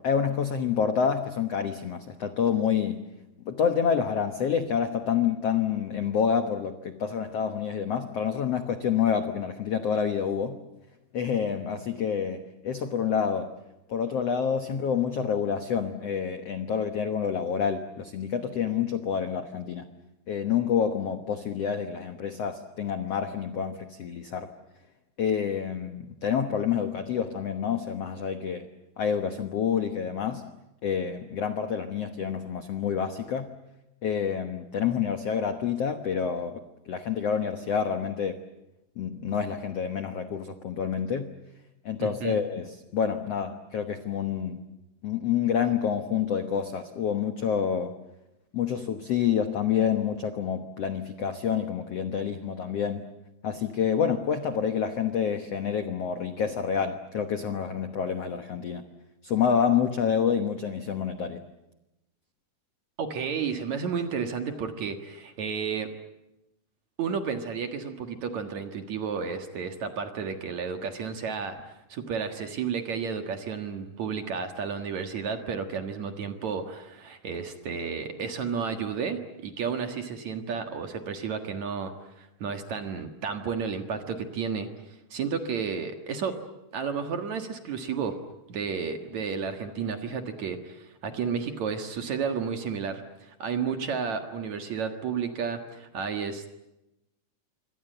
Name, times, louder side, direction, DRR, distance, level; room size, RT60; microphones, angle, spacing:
voice 1, 0.0-3.1 3.4-10.6 11.1-13.5 13.9-19.8 20.3-24.5 25.2-28.7 29.0-30.4 30.8-33.5 34.0-38.4 39.0-41.3 41.8-44.6 45.0-47.9 48.5-53.1 53.4-58.8 59.2-61.4, left 7 dB, 80° left, 8 dB, 1.4 m, -28 dB
voice 2, 42.0-42.4 63.0-65.9 67.0-84.7 85.1-86.4 86.7-88.2 88.5-96.5, right 6 dB, 55° right, 6 dB, 2.4 m, -32 dB
27.5 x 24.5 x 7.9 m, 0.92 s
omnidirectional pair, 4.8 m